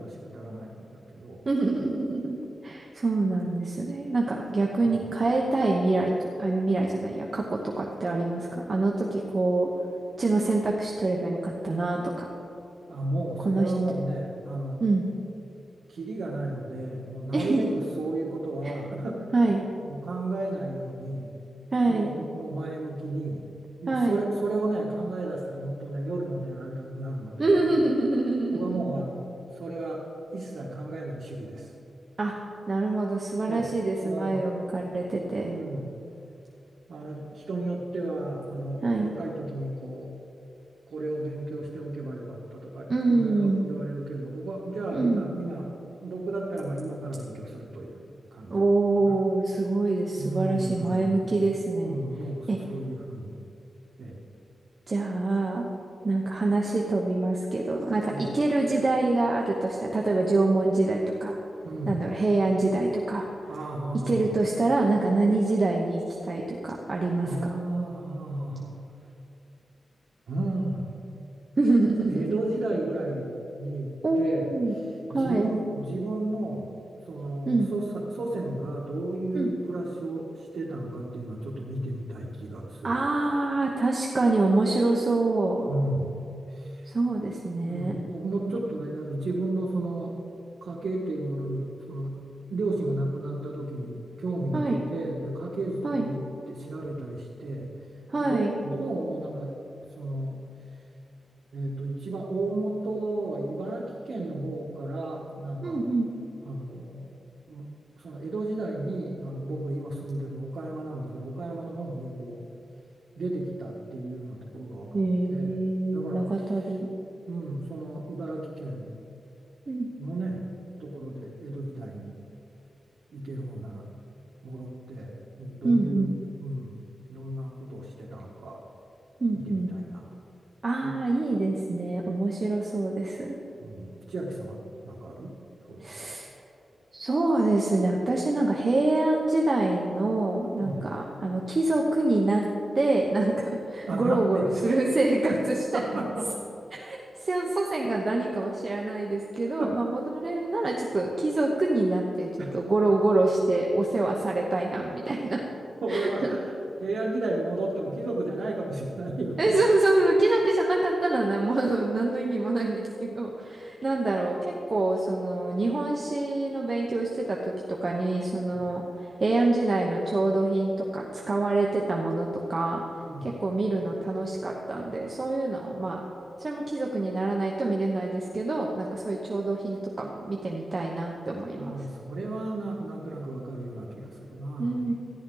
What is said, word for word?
しかやらないんだけどそうなんですね。なんか逆に変えたい未来と、あ、未来じゃないや、過去とかってありますか？あの時こう、違う選択肢取ればよかったなとか、あ、もうそれはこの人。もうね、あの、うん。キリがないので、もうなるべくそういうことははい。もう考えないように、はい。もう、もう前向きに、もうそれ、はい。それをね、考え出したら本当ね、夜も寝られなくなるので、僕はもうあの、それは一切考えない主義です。あ、なるほど。素晴らしいです。前を向もかれてう、うて。ん、あの人によってはあのはい。若い時にこうこれを勉強しておけばよかったとかういろいろ言ん。われるけど、僕はじゃあ今、うん。今僕だったらば今から勉強するという感じかな。おー、すごいです。素晴らしい。前向きですね。うん、もうそ、そうえ、いうふうに、えじゃあ、なんか話飛びますけど、なんか行ける時代があるとしたら、例えば縄文時代とか、うん、なんだろう、平安時代とか、あ行けるとしたら、なんか何時代に行きたいとかありまあ、すか？ ああ、うん、江戸時代ぐらいに行っておー、自はい。分、自分のその祖、うん。祖先がどういううん。暮らしをしてたのかっていうのはちょっと見てみたい気がする。ああ、確かに面白そう。うん、そうですうん、ね。僕もちょっとね、なんか自分のその家系っていうものに、その両親が亡くなった時に興味がはい。出て、で家系図とはい。か持って調べたりして、はい。ど、どうもなんかその、えーと、一番大元は茨城県の方からなんかうんうん。あのその江戸時代にあの僕今住んでる岡山なんだけど、岡山の方にこう出てきたっていうようなところがへ分かって、だえ、から、長旅。うん、その茨城県うん。のねところで江戸時代に行けるのなら戻ってうんうどういう、ん。うん、どんなことをしてたのかうん見てみたいうん。な。うん、ああ、いいですね。面白そうです。うん、千秋さんは何かあるそういう。そうですね。私なんか平安時代の、なんうん、か、あの、貴族になって、なんか、あ、ゴロゴロなって。する生活したいです。祖祖先が何かは知らないですけど、まあ、戻れるならちょっと貴族になって、ちょっとゴロゴロしてお世話されたいな、みたいな。これは平安時代に戻っても貴族じゃないかもしれないよえ、ね。そうそうそう、貴族じゃなかったらね、もうあの何の意味もないんですけど、なんだろう、結構、その、日本史の勉強してた時とかに、その、平安時代の調度品とか使われてたものとか、うん、結構見るの楽しかったんで、そういうのを、まあ、それも貴族にならないと見れないですけど、なんかそういう調度品とかも見てみたいなって思いまああ、す。それはな、なんとなくわかるような気がするな。うん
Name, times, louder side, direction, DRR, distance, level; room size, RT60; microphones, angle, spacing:
voice 1, 0.0-1.4 4.8-4.9 12.9-14.8 15.9-19.3 19.9-21.4 21.9-23.5 23.8-27.6 28.5-29.2 29.5-30.0 30.3-31.7 33.5-33.7 34.0-34.4 35.4-35.9 36.9-40.1 40.9-45.7 46.0-48.6 49.0-49.3 50.2-51.4 51.8-53.4 54.0-54.2 58.1-58.3 61.6-62.0 63.5-64.3 67.2-68.8 70.3-70.9 72.1-73.9 74.1-74.5 75.1-76.7 77.1-83.1 85.7-86.1 86.5-86.9 87.7-90.1 90.6-92.2 92.5-97.7 98.2-99.6 100.0-100.4 101.5-105.8 106.5-107.1 107.5-107.7 108.0-112.4 113.2-115.6 115.9-116.3 117.3-118.9 120.0-122.2 123.1-123.9 124.4-126.1 126.4-128.6 129.3-130.1 130.8-131.0 133.6-135.4 135.7-135.9 140.6-140.8 143.9-144.5 145.2-145.4 145.7-146.3 149.6-150.0 152.4-152.5 155.8-159.6 168.5-168.6 173.0-173.4 181.5-184.9, right 2 dB, 80° right, -5 dB, 1.4 m, -33 dB
voice 2, 1.5-2.4 2.6-9.7 10.2-12.3 13.4-13.7 14.8-15.2 17.3-17.6 18.6-18.7 19.3-19.6 21.7-22.1 23.9-24.2 27.4-28.8 32.2-32.3 32.7-35.5 38.8-39.1 42.9-43.6 44.9-45.2 48.5-52.0 52.5-52.6 54.9-55.6 56.0-61.4 61.9-63.3 64.0-67.3 71.6-72.2 74.0-74.7 75.1-75.5 77.5-77.7 79.3-79.5 82.8-85.7 86.8-88.0 94.5-94.8 95.8-96.1 98.1-98.5 105.6-106.1 114.9-116.9 119.7-119.9 125.6-126.1 129.2-129.8 130.6-133.4 135.8-136.3 136.9-142.4 142.7-145.8 146.8-155.4 155.9-156.1 159.4-167.5 167.8-172.8 173.2-176.0 176.4-181.7 184.6-184.9, right 2 dB, 35° right, -1 dB, 0.9 m, -26 dB
14.0 x 11.0 x 3.9 m, 2.7 s
wide cardioid pair, 155°, 0 cm